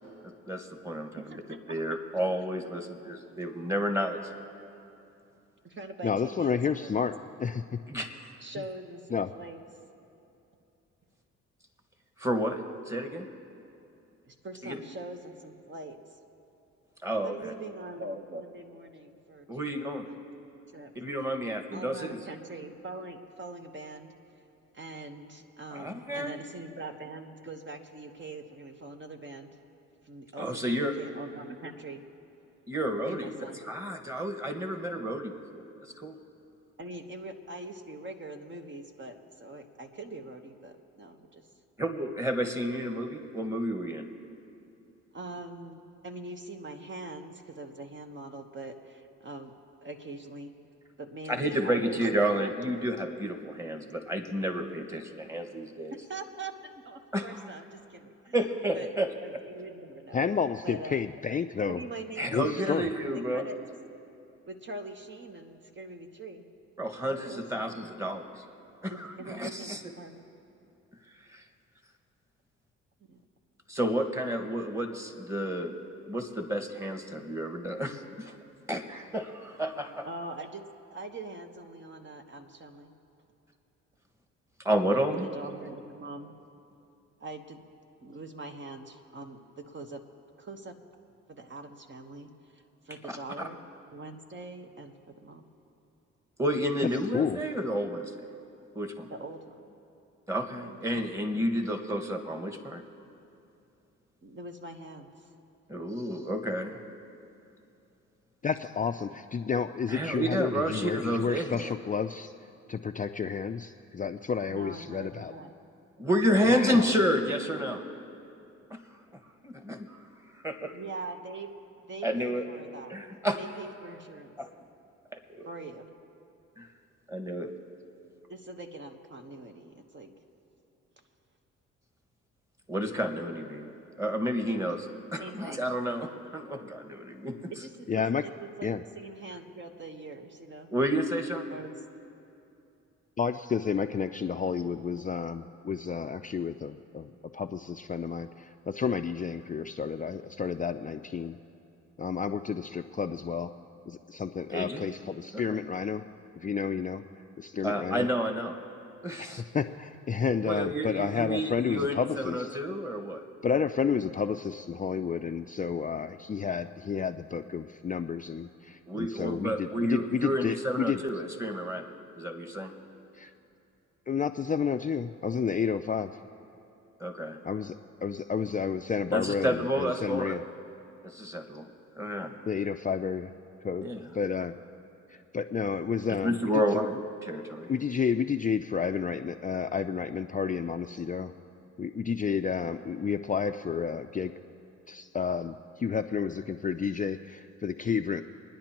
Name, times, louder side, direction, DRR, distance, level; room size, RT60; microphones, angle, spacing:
voice 1, 0.2-1.2 1.7-4.2 7.9-8.3 12.2-13.3 14.6-14.8 17.0-17.5 19.5-20.0 20.9-22.2 25.7-26.4 30.4-30.9 32.7-33.3 33.6-35.6 36.0-36.1 41.8-44.0 51.3-56.0 57.1-57.5 58.3-59.1 62.2-63.4 66.8-68.4 68.8-69.8 71.3-71.4 73.7-75.7 76.1-78.3 78.7-80.1 84.6-85.3 93.1-93.5 96.4-98.1 98.7-99.1 100.3-102.8 105.7-106.8 109.9-111.7 116.0-117.8 118.7-118.8 119.4-120.1 120.3-120.7 122.0-122.4 122.9-123.4 124.4-124.5 125.3-125.5 126.6-126.7 127.1-127.5 132.7-133.7 134.0-137.5 140.7-141.5 154.5-154.9 155.5-155.6 157.6-158.5 159.0-159.4 160.4-163.2 168.9-171.8 172.1-172.7 177.0-177.4 179.1-180.4 181.0-181.7 181.9-182.3 183.8-184.0 186.2-186.9 187.2-187.7, equal, 10° right, 5 dB, 1.7 m, -30 dB
voice 2, 1.2-1.8 5.6-6.1 6.4-6.5 6.8-6.9 7.2-7.3 8.4-9.6 14.3-16.0 17.2-20.1 20.7-20.9 21.7-24.1 24.7-29.5 30.0-32.0 33.0-33.6 36.8-41.5 45.1-49.5 49.8-50.5 51.0-52.0 52.3-52.5 55.9-58.3 58.7-58.9 59.2-60.2 60.6-61.0 61.7-63.6 64.5-66.4 67.0-67.7 68.9-70.2 73.1-73.2 80.0-80.6 80.9-82.9 85.3-86.3 87.2-87.6 88.0-90.0 90.4-90.8 91.3-93.6 93.9-95.5 99.1-99.6 100.6-101.0 104.2-105.3 114.5-115.5 116.6-117.1 120.7-121.5 121.9-123.0 123.4-124.4 125.4-125.9 128.3-130.1 135.2-135.7 137.6-138.7 138.9-140.7 141.5-141.7, right 2 dB, 40° right, 5 dB, 1.2 m, -43 dB
voice 3, 6.0-7.8 9.1-9.3 60.1-61.8 62.3-62.9 97.1-97.4 108.4-112.3 112.7-115.3 116.5-116.9 137.9-138.2 138.6-138.8 143.2-151.4 152.0-153.5 153.9-156.0 156.4-157.0 157.4-158.1 159.2-162.6 163.4-171.0 173.1-173.3 174.1-176.2 177.4-177.8 178.0-180.4 182.5-183.3 183.6-183.9 184.1-184.6 185.1-186.9 187.7-191.3 191.8-194.3 194.9-198.2, left 6 dB, 25° left, 7 dB, 0.4 m, -31 dB
28.0 x 10.0 x 3.0 m, 2.7 s
supercardioid pair, 65°, 30 cm